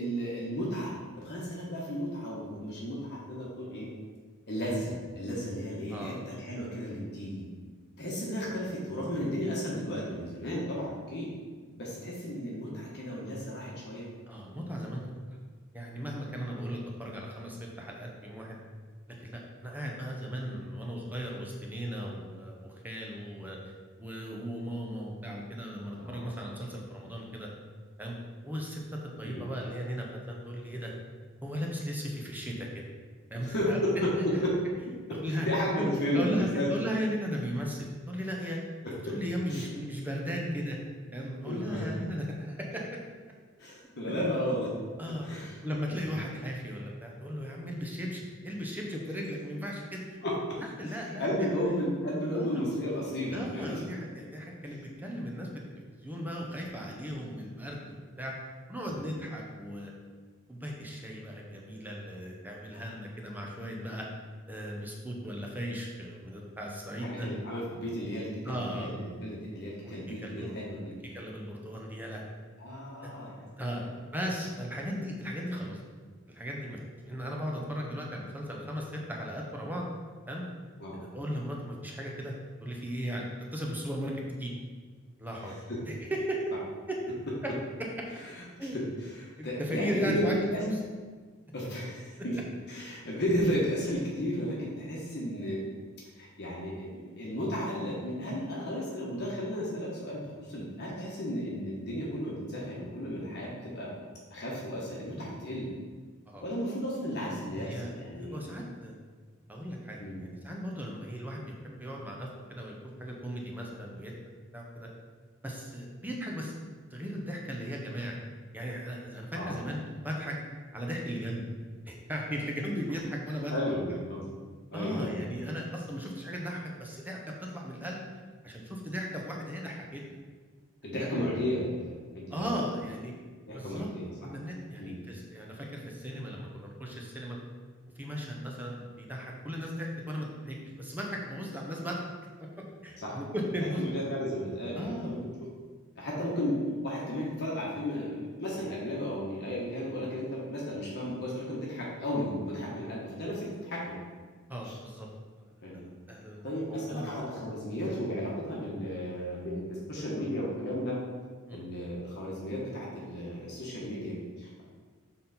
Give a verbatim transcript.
ال المتعة، طب خلّينا أسألك بقى في المتعة ومش المتعة تقدر تقول إيه، اللذة، اللذة اللي هي الإيه، آه. الحتّة الحلوة كده اللي بتيجي، تحس إنها اختلفت ورغم إن الدنيا أسهل دلوقتي من زمان طبعًا أكيد، بس تحس إن المتعة كده واللذة راحت شوية؟ آه، المتعة زمان كانت مختلفة، يعني مهما كان أنا باقول لك باتفرّج على خمس، ست حلقات في يوم واحد، لكن لأ، أنا قاعد بقى زمان وأنا وصغير وسط نينا و وخال و و وماما وبتاع وكده، لمّا نتفرّج مثلًا على مسلسل في رمضان كده فاهم، والستات الطيبة بقى اللي هي نينا مثلًا تقول لي: "إيه ده، هو لابس ليه صيفي في الشتا كده؟" فاهم، أقول لها دي حاجة مفهمة أقول لها بالنسبة أقول لها: "يا نينا ده بيمثل." تقول لي: "لأ يا" تقول لي: "يا مش مش بردان كده." فاهم، أقول لها: "يا نينا ده" غلابة أوي والله. آه، ولمّا تلاقي واحد حافي والّا بتاع تقول له: "يا عم البس شبشب، البس شبشب في رجلك ما ينفعش كده." لأ، لأ، لأ، قلب الأم ال قلب الأم آه، المصرية الأصيل آه، دي ح دي ح كانت بتكلم الناس في التلفزيون بقى وخايفة عليهم من البرد وبتاع، ونقعد نضحك وكوباية الشاي بقى الجميلة اللي تعملها لنا كده مع شوية بقى آآ، بسكوت والّا فايش من بتاع الصعيد ده. عامل عامل في البيت اللي هي الكيكة اللي هي آه، البلدي اللي هي الكيكة والكيكة البيتي اللي هي اللي الحلوة دي. والكيكة اللي بالبرتقال دي يا لهوي! آه، يا آه، سلام! بس فالحاجات دي الحاجات دي خلاص، الحاجات دي ما فيش، إن أنا باقعد أتفرّج دلوقتي على مسلسل خمس، ست حلقات ورا بعض فاهم، آه. باقول لمراتي: "ما فيش حاجة كده؟" تقول لي: "في إيه يعني؟" تتصل بالسوبر ماركت تجيب، لا حول. صح. ت أنت فقير يعني يعني الدنيا معاك بقت أس فلوس؟ الدنيا بقت أسهل كتير، ولكن تحس إن يعني ال المتعة ال ال هل أنا خلّيني أسألك وده خلّيني أسألك سؤال بخصوص ال هل تحس إن إن الدنيا كل ما بتتسهّل وكل ما الحياة بتبقى أخف وأسهل المتعة بتقل، آه، والّا المفروض أصلًا العكس اللي يحصل هي هو يعني؟ ساعات هاقول لك حاجة، إمم، يعني ساعات برضه لمّا إيه الواحد بيحب يقعد مع نفسه كده ويشوف حاجة كوميدي مثلًا ويضحك وبتاع وكده، بس بيضحك بس غير الضحكة اللي هي جماعي، يعني أنا أنا فاكر زمان آه، كنت باضحك على ضحك اللي جنبي، يعني اللي جنبي بيضحك وأنا باضحك حلو وجهة فاهم، نظر، آه، أيوه، أيوه، يعني أنا أصلًا ما شُفتش حاجة تضحّك بس ضحكة بتطلع من القلب عشان شُفت ضحكة في واحد هي ضحّكتني، الضحكة مُعدية بتبقى آه، يعني ضحكة بالضبط، مُعدية كنا صح، بن يعني إمم، في الس أنا فاكر في السينما لمّا كنا نخش السينما وفي مشهد مثلًا بيضحّك كل الناس ضحكت وأنا ما ضحكتش، بس باضحك بابُص على الناس باضحك يعني صح، كل الحمد الناس لله فعلًا زي ما بيتقال أنت آه، بتشوف حتى ممكن واحد كمان بيتفرّج على فيلم مثلًا أجنبي أو م أيًا كان، ولكن أنت مثلًا مش فاهمه كويس، ولكن بتضحك أوي وبتضحك من القلب، فتلاقي نفسك بتضحك له. آه، بالضبط، فاهم؟ ده ال طيب ده اللي أسألك على حصل. الخوارزميات وعلاقتها بال بالسوشيال ميديا والكلام ده، إمم. ال الخوارزميات بتاعة ال السوشيال ميديا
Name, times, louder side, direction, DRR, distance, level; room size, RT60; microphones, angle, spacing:
voice 1, 0.0-3.9 4.5-7.4 8.0-11.3 11.8-14.0 25.9-26.3 29.2-29.4 33.5-34.5 34.9-36.7 38.8-39.1 39.5-39.6 41.4-41.9 43.6-44.7 45.2-45.6 45.9-46.1 50.2-50.3 50.9-53.8 62.7-62.8 67.0-70.9 72.6-73.9 80.8-81.0 85.4-85.8 88.2-90.6 91.5-92.4 92.7-95.6 96.2-103.9 104.3-105.7 106.4-108.5 110.0-110.2 119.3-119.6 123.5-124.3 124.7-125.2 130.8-132.6 133.5-134.1 134.8-134.9 143.0-143.2 143.6-145.2 146.0-154.0 154.6-154.8 155.6-155.8 156.4-160.9 161.5-164.6, equal, 55° left, -4 dB, 1.1 m, -34 dB
voice 2, 14.3-15.4 15.7-18.6 19.2-27.5 28.0-28.1 28.4-28.8 29.2-30.9 31.4-32.7 33.3-33.8 35.1-35.5 35.8-38.6 38.9-40.8 41.1-42.8 44.2-44.3 45.0-45.3 45.6-50.0 50.6-51.7 52.3-52.6 53.3-58.3 58.7-59.9 60.5-64.0 64.5-67.3 68.4-68.9 69.8-69.9 70.2-70.5 71.1-72.3 73.0-73.1 73.6-73.8 74.1-75.8 76.3-76.8 77.0-79.8 80.3-80.4 81.0-82.3 82.6-83.2 83.5-84.5 85.2-85.5 85.9-86.4 86.9-87.0 88.6-88.8 89.4-90.8 106.3-106.4 107.5-109.0 109.5-114.1 114.5-114.9 115.4-116.5 116.9-118.2 118.5-120.4 120.7-121.4 121.9-123.5 123.9-124.0 124.7-128.0 128.4-130.0 131.0-131.2 132.3-133.1 133.5-133.9 134.2-137.4 138.0-142.1 142.8-143.9 144.8-145.1 154.5-155.1 155.7-157.1 161.5-161.6, equal, 10° right, -1 dB, 0.9 m, -37 dB
6.4 x 3.9 x 4.0 m, 1.5 s
head